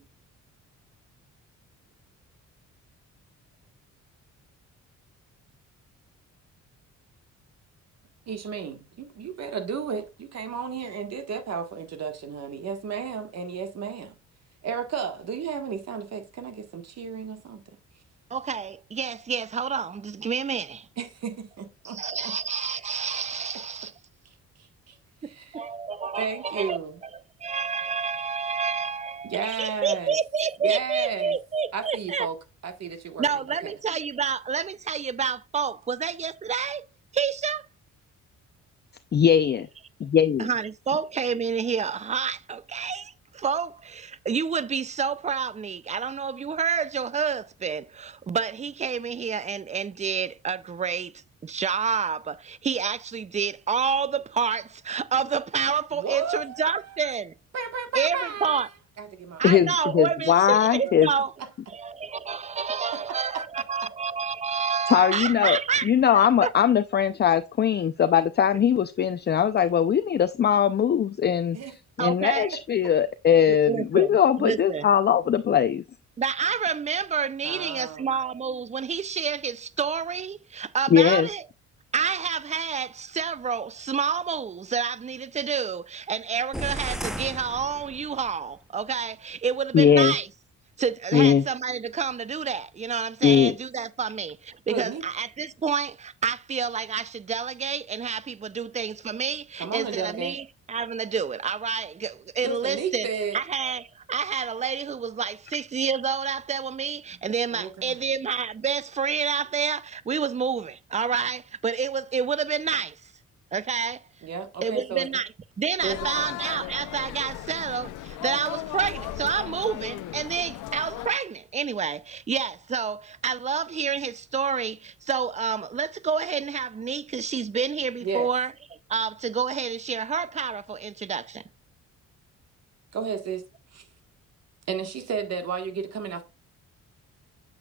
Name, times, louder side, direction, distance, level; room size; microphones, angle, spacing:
voice 1, 8.3-14.2 14.6-17.6 21.0-22.4 23.5-23.6 24.6-25.0 25.2-25.6 26.1-27.0 29.2-30.2 30.6-31.4 31.7-32.4 32.6-33.3 33.6-33.7 55.9-57.0 57.5-58.7 59.0-59.7 61.4-61.5 62.9-63.5 63.8-63.9 71.5-71.8 77.4-78.2 94.7-95.1 99.6-100.4 102.4-103.4 107.5-108.0 114.2-115.1 115.8-116.3 128.0-128.3 132.9-133.4 133.7-133.9 134.7-136.2, right 6 dB, 60° right, 1.5 m, -33 dB
voice 2, 18.3-20.9 21.8-23.9 25.2-26.8 27.4-32.3 33.2-36.9 37.1-37.7 40.4-51.1 51.4-57.3 57.9-58.7 59.4-61.3 61.7-66.5 72.0-72.5 73.5-74.1 74.4-74.9 76.2-81.4 81.9-90.3 90.8-103.1 103.3-113.0 113.5-114.0 114.6-115.3 115.6-128.5 128.9-131.4, right 6 dB, 25° right, 0.5 m, -28 dB
voice 3, 39.1-39.7 40.0-40.5 59.4-61.1 64.9-65.6 65.8-71.6 72.0-75.8 80.9-81.3 89.7-90.1 91.1-91.4 93.2-93.5, left 8 dB, 35° left, 0.5 m, -20 dB
sound 1, 86.5-88.4, right 1 dB, ahead, 0.8 m, -35 dB
sound 2, 115.8-121.1, left 14 dB, 85° left, 0.7 m, -36 dB
7.8 x 7.7 x 2.3 m
cardioid pair, 90°, 30 cm